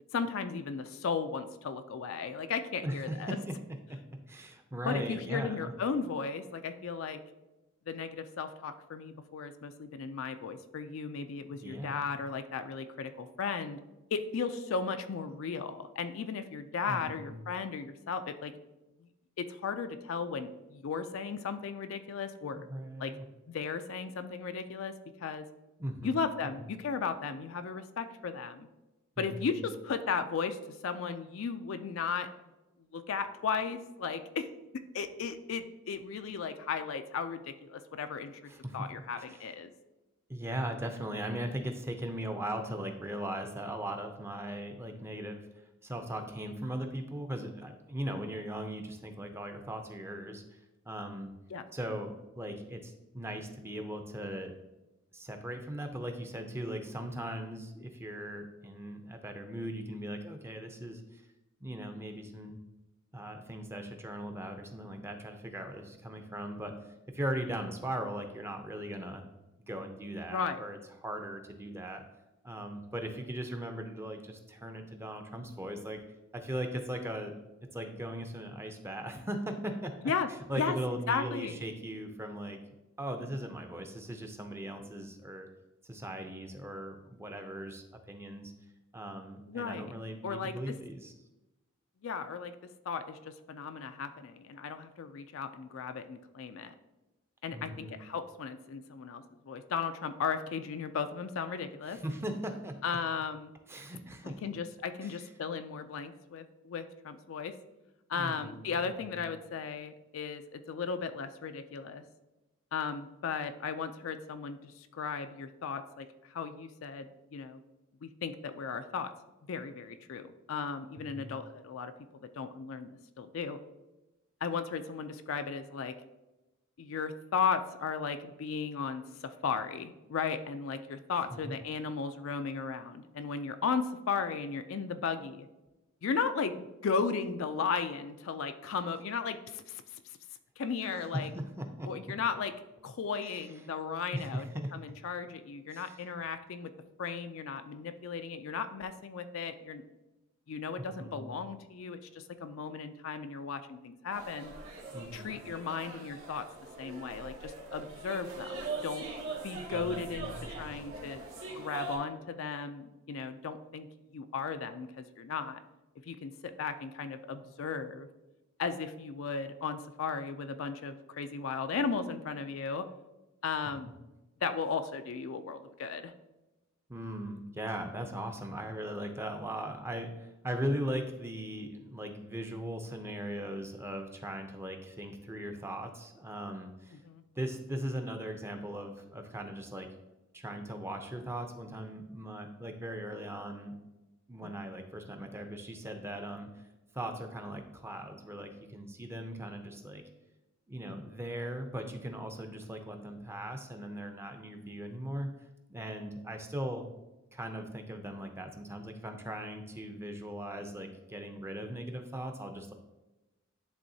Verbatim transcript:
Sometimes even the soul wants to look away, like, "I can't hear this." But if you Right, hear it in your yeah. own voice, like, I feel like the negative self-talk for me before has mostly been in my voice. For you, maybe it was your Yeah. dad or, like, that really critical friend. It feels so much more real, and even if your dad or your Mhm. friend or yourself, it, like y it's harder to tell when you're saying something ridiculous or, like, Right. they're saying something ridiculous because you love Mhm. them, you care about them, you have a respect for them. But if you just Mhm. put that voice to someone you would not look at twice, like, it it it it really, like, highlights how ridiculous whatever intrusive thought you're having is. Yeah, definitely. I mean, I think it's taken me a while to, like, realize that a lot of my, like, negative self-talk came from other people 'cause it I you know, when you're young, you just think, like, all your thoughts are yours. Um, Yes. so, like, it's nice to be able to separate from that, but like you said too, like, sometimes if you're in a better mood, you can be like, "Okay, this is, you know, maybe some, uh, things that I should journal about," or something like that, try to figure out where this is coming from, but if you're already down the spiral, like, you're not really gonna go and do that, Right. or it's harder to do that. Um, but if you could just remember to, like, just turn it to Donald Trump's voice, like, I feel like it's like a it's like going into an ice bath. Yes, Like, yes, it'll immediately exactly. shake you from, like, "Oh, this isn't my voice, this is just somebody else's or society's or whatever's opinions, um, and I don't Right, really or, need to like, believe this these." Yeah, or, like, this thought is just phenomena happening, and I don't have to reach out and grab it and claim it. And I think it Mhm. helps when it's in someone else's voice. Donald Trump, RFK Jr, both of 'em sound ridiculous. Um, I can just I can just fill in more blanks with with Trump's voice. Um, the other thing that I Mhm. would say is it's a little bit less ridiculous, um, but I once heard someone describe your thoughts, like, how you said, you know, "We think that we're our thoughts." Very, very true. Um, even in Mhm. adulthood, a lot of people that don't unlearn this still do. I once heard someone describe it as, like, your thoughts are like being on safari, right? And, like, your thoughts are the animals roaming around, and when you're on safari and you're in the buggy, you're not, like, goading the lion to, like, come o you're not like, "Ps, ps, ps, ps, ps, come here," like, or you're not, like, coying the rhino to come and charge at you. You're not interacting with the frame, you're not manipulating it, you're not messing with it, you're n you know it doesn't Mhm. belong to you, it's just like a moment in time and you're watching things happen. Treat your Mhm. mind and your thoughts the same way, like, just observe them. Don't be goaded into trying to grab on to them, you know, don't think you are them 'cause you're not. If you can sit back and kind of observe as if you would on safari with a bunch of crazy wild animals in front of you, um, Mhm. that will also do you a world of good. Mm, yeah, that's awesome, I really like that a lot. I I really like the, like, visual scenarios of trying to, like, think through your thoughts. Um, Mhm. this this is another example of of kinda just, like, trying to watch your thoughts. One time, my like, very early on when I, like, first met my therapist, she said that, um, thoughts are kinda like clouds where, like, you can see them kinda just, like, you know, there, but you can also just, like, let them pass, and then they're not in your view anymore. And I still kind of think of them like that sometimes, like, if I'm trying to visualize, like, getting rid of negative thoughts, I'll just, li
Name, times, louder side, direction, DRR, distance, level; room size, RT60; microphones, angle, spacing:
voice 1, 0.1-3.4 4.8-7.2 7.9-13.8 14.1-18.5 19.0-19.1 19.4-22.7 23.0-23.1 23.5-24.9 25.2-25.5 26.0-28.7 29.2-32.3 32.9-34.5 34.9-39.7 51.5-51.7 70.3-70.6 80.0-80.3 80.6-80.8 81.1-81.6 89.5-89.9 90.2-90.7 92.0-92.5 92.9-96.7 97.4-102.0 102.8-103.5 104.2-107.6 108.1-112.0 112.7-117.6 118.0-119.1 119.5-121.9 122.2-123.6 124.4-125.9 126.8-135.5 136.0-140.2 140.6-141.3 141.9-142.5 142.8-144.4 144.7-146.7 147.0-149.8 150.5-154.5 155.1-156.5 156.8-159.1 159.4-160.3 160.6-161.2 161.6-163.9 164.1-165.6 166.1-168.1 168.6-172.9 173.4-173.9 174.4-176.1 187.1-187.2 194.4-194.6 201.0-201.1, left 5 dB, 70° left, 9 dB, 0.4 m, -35 dB
voice 2, 2.8-3.6 3.9-5.7 11.6-12.1 16.9-17.4 22.4-23.2 25.8-26.2 26.4-26.5 29.2-29.7 38.5-38.9 39.3-39.4 40.3-45.5 45.8-50.6 50.8-51.3 51.7-54.5 55.1-61.2 61.6-62.6 63.1-66.7 67.1-69.2 69.7-72.0 72.4-76.0 76.3-77.3 77.7-79.9 80.5-82.6 83.0-85.5 85.8-88.5 88.9-91.1 97.5-98.1 101.9-102.8 103.7-104.4 105.0-105.2 108.1-108.7 109.0-109.2 121.0-121.3 131.3-131.4 140.8-141.9 143.3-143.4 144.1-144.8 145.7-146.0 150.8-151.4 154.9-155.5 159.7-160.8 176.9-187.0 187.4-189.9 190.3-193.8 194.3-196.6 196.9-200.0 200.7-205.3 205.7-206.9 207.3-212.7, right 1 dB, 15° right, 5 dB, 0.6 m, -39 dB
sound 1, 154.1-162.0, right 3 dB, 75° right, 2.0 m, -41 dB
10.5 x 3.5 x 2.7 m, 1.0 s
head